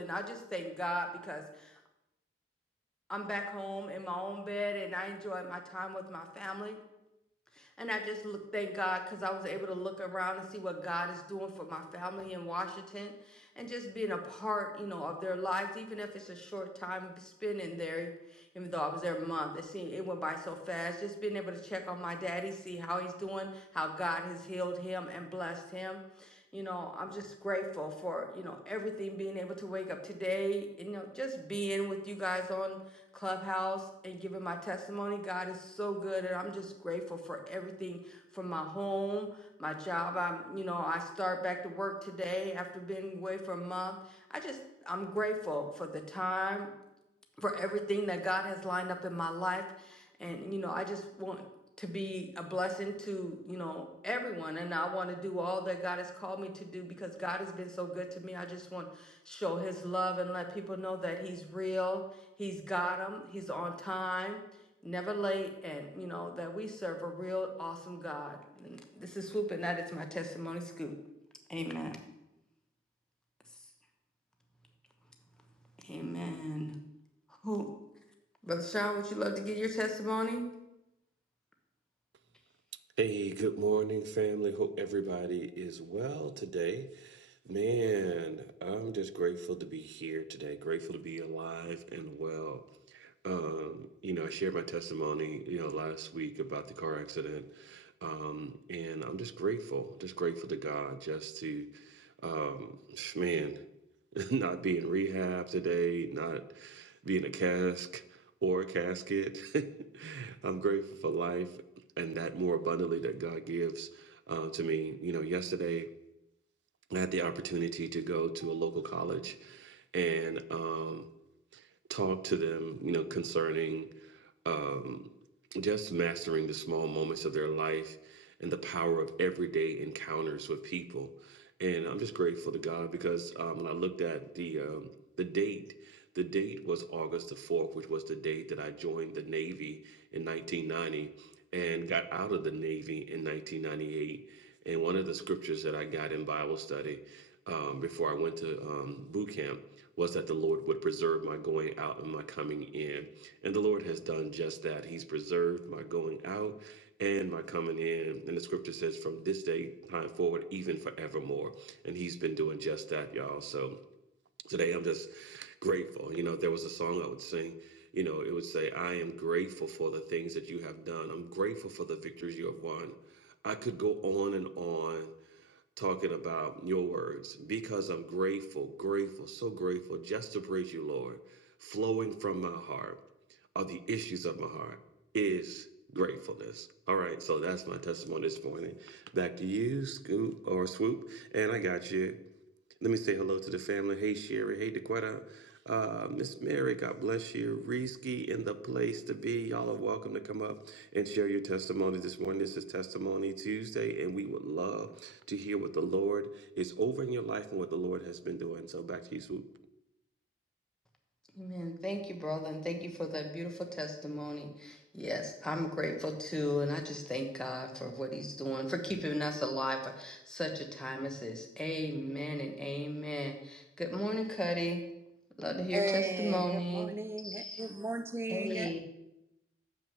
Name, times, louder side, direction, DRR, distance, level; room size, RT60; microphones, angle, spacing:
voice 1, 0.0-1.7 3.1-6.8 7.6-44.6 44.9-46.7 47.4-51.4 51.8-62.0 62.4-64.4 64.8-70.9 71.5-72.0 75.8-76.8 77.4-77.7 78.4-80.5 211.3-224.8 225.4-226.9 227.2-227.7 228.3-228.8, equal, 5° left, 3 dB, 1.0 m, -37 dB
voice 2, 83.0-92.6 92.9-103.6 104.1-108.0 108.4-109.7 109.9-111.6 112.0-115.9 116.9-121.1 121.5-121.6 121.9-123.9 124.2-125.1 125.5-134.9 135.2-149.6 150.0-163.8 164.4-173.0 173.4-175.1 175.8-181.2 181.6-183.0 183.6-184.8 185.1-185.7 185.9-192.2 192.8-209.5, right 4 dB, 85° right, 15 dB, 0.5 m, -34 dB
voice 3, 225.7-228.8, right 1 dB, 15° right, 12 dB, 0.4 m, -36 dB
7.0 x 6.1 x 6.8 m, 0.89 s
head